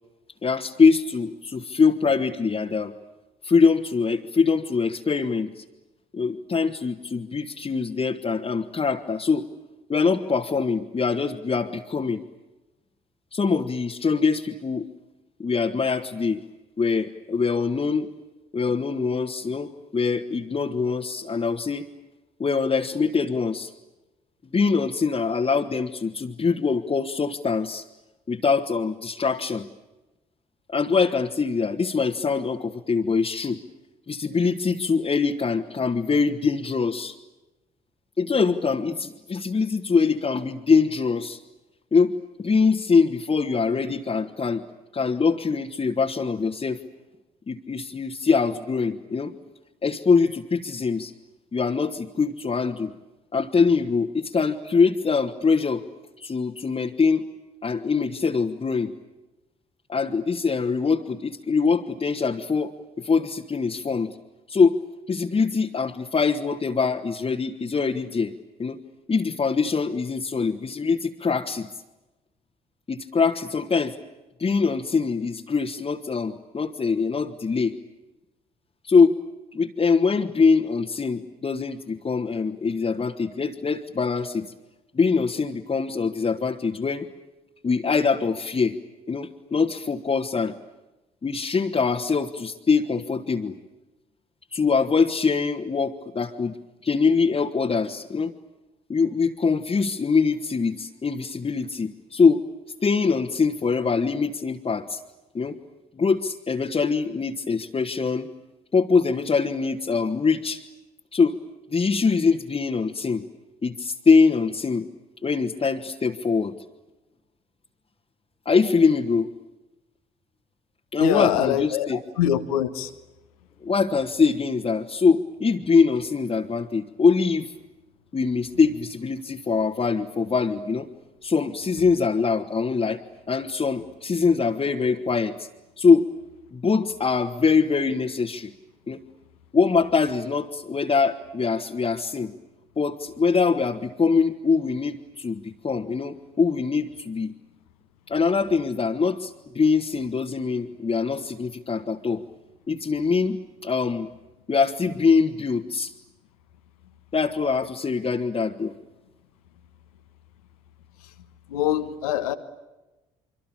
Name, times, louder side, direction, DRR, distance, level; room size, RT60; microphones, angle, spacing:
voice 1, 0.4-2.9 3.4-5.6 6.1-9.5 9.9-12.2 13.3-14.9 15.4-16.4 16.8-18.1 18.5-21.9 22.4-23.7 24.4-27.8 28.3-29.7 30.7-33.6 34.1-37.1 38.2-41.4 41.9-42.1 42.4-44.6 44.9-46.8 47.5-49.3 49.8-51.1 51.5-52.9 53.3-55.8 56.2-57.2 57.6-58.9 59.9-64.1 64.5-64.8 65.1-68.3 68.6-68.8 69.1-71.7 72.9-73.9 74.4-77.7 78.8-79.1 79.5-84.5 84.9-87.1 87.6-88.8 89.1-90.5 91.2-93.5 94.5-96.6 96.8-98.3 98.9-102.4 102.8-105.0 105.3-105.6 105.9-108.3 108.7-110.6 111.1-111.4 111.7-113.2 113.6-114.9 115.2-116.5 118.4-119.3 120.9-122.0 123.6-127.5 128.1-130.9 131.2-133.0 133.3-135.5 135.8-136.1 136.5-138.5 138.9-139.0 139.5-142.3 142.8-147.3 148.1-152.2 152.7-154.1 154.5-155.9 157.1-158.7, left 5 dB, 30° left, 1 dB, 1.6 m, -23 dB
voice 2, 121.0-122.9 161.5-162.3, left 11 dB, 80° left, 10 dB, 1.4 m, -24 dB
25.5 x 25.0 x 8.7 m, 1.1 s
hypercardioid pair, 45°, 18 cm